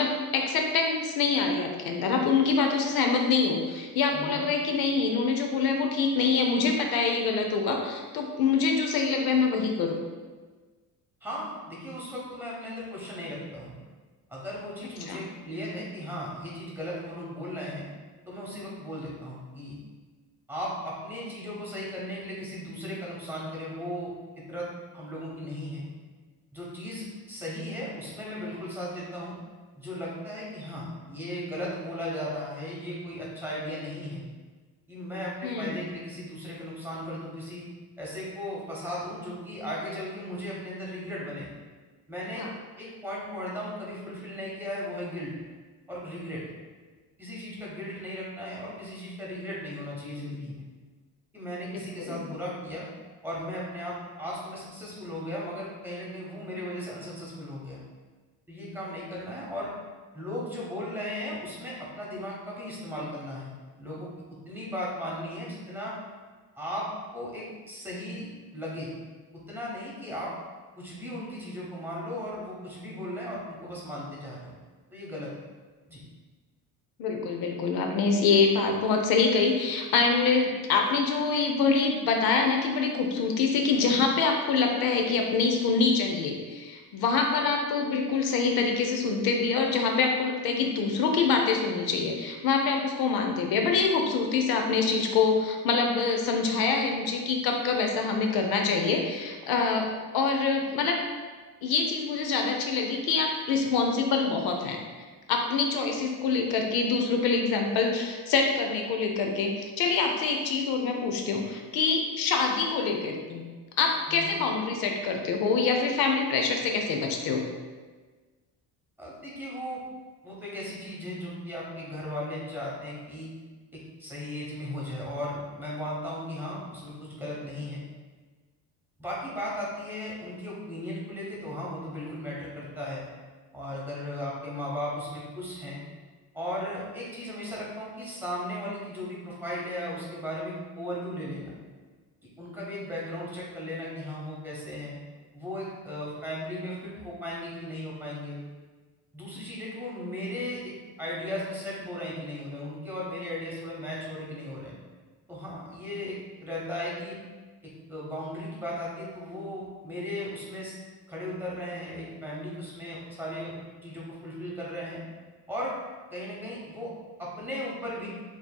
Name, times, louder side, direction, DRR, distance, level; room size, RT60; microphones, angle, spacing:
voice 1, 0.0-10.0 15.1-15.2 35.4-35.8 42.4-42.5 51.7-52.2 77.0-101.0 101.6-104.8 105.3-113.4 113.8-117.4, left 4 dB, 70° left, 2 dB, 0.6 m, -25 dB
voice 2, 11.2-13.7 14.3-17.9 18.3-19.8 20.5-24.7 24.9-25.8 26.5-29.3 29.8-34.2 34.9-37.6 38.0-41.5 42.1-42.5 42.8-45.3 45.9-46.5 47.2-50.6 51.3-52.9 53.2-57.8 58.5-59.7 60.1-63.5 63.8-64.1 64.5-65.9 66.6-66.9 67.1-68.3 68.5-68.9 69.3-70.3 70.8-74.5 74.9-75.3 75.9-76.0 114.1-114.3 119.0-119.8 120.2-123.3 124.0-127.8 129.0-133.0 133.5-135.8 136.3-141.6 142.4-144.9 145.3-148.4 149.1-154.7 155.3-157.2 157.9-160.7 161.1-165.0 165.5-165.7 166.1-166.9 167.2-168.1, left 1 dB, 5° right, -6 dB, 0.8 m, -36 dB
7.0 x 2.8 x 2.2 m, 1.4 s
cardioid pair, 165°, 39 cm